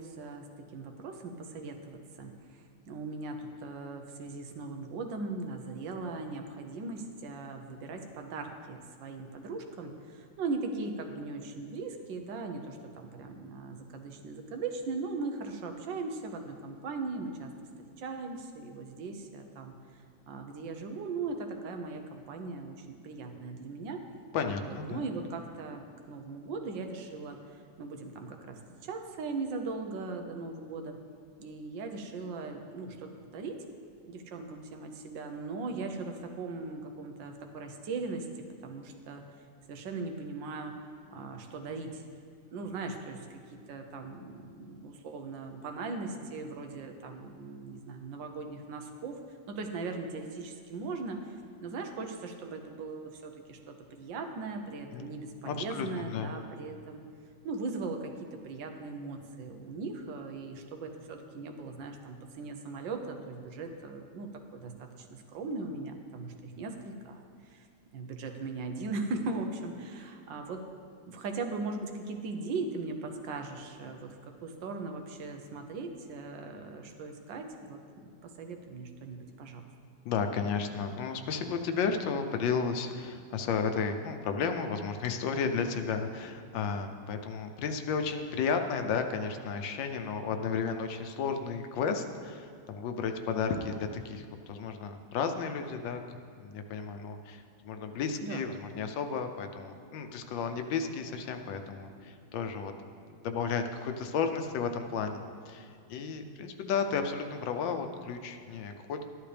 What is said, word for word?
с таким вопросом посоветоваться. У меня тут в связи с Новым годом назрела необходимость выбирать подарки своим подружкам. Ну, они такие как бы не очень близкие, да, не то, что там прям закадычные-закадычные, но мы хорошо общаемся в одной компании, мы часто встречаемся, и вот здесь, там, где я живу, ну, это такая моя компания очень приятная для меня. Понятно. Ну, и вот как-то к Новому году я решила, мы будем там как раз встречаться незадолго до Нового года, и я решила, ну, что-то подарить девчонкам всем от себя, но я что-то в таком каком-то, в такой растерянности, потому что совершенно не понимаю, что дарить. Ну, знаешь, то есть какие-то там, условно, банальности, вроде там, не знаю, новогодних носков. Ну, то есть, наверное, теоретически можно, но, знаешь, хочется, чтобы это было все-таки что-то приятное, при этом не бесполезное, да. Да, при этом, ну, вызвало какие-то приятные эмоции у них, и чтобы это все-таки не было, знаешь, там, по цене самолета, то есть бюджет, ну, такой достаточно скромный у меня, потому что их несколько, бюджет у меня один, в общем, вот хотя бы, может быть, какие-то идеи ты мне подскажешь, вот в какую сторону вообще смотреть, что искать, вот посоветуй мне что-нибудь, пожалуйста. Да, конечно. Ну, спасибо тебе, что поделилась с этой ну, проблемой, возможно, историей для тебя. А, поэтому, в принципе, очень приятное, да, конечно, ощущение, но одновременно очень сложный квест. Там, выбрать подарки для таких, вот, возможно, разные люди, да, я понимаю, но, возможно, близкие, возможно, не особо, поэтому, ну, ты сказала, не близкие совсем, поэтому тоже вот добавляет какой-то сложности в этом плане. И, в принципе, да, ты абсолютно права, вот ключ не к ходу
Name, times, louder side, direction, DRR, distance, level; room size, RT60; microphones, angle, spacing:
voice 1, 0.0-17.5 17.8-19.7 20.3-24.0 24.6-25.8 26.1-27.4 27.8-31.0 31.4-33.6 34.1-38.3 38.6-39.2 39.7-40.7 41.1-42.0 42.5-43.2 43.5-49.2 49.5-57.0 57.4-67.7 67.9-70.6 71.1-79.6 98.2-98.4, right 3 dB, 80° right, 5 dB, 1.6 m, -39 dB
voice 2, 24.3-25.0 54.9-55.1 55.4-56.4 80.0-96.0 96.4-102.7 103.2-109.1, left 5 dB, 85° left, 6 dB, 1.5 m, -33 dB
13.0 x 11.0 x 3.4 m, 2.2 s
omnidirectional pair, 2.0 m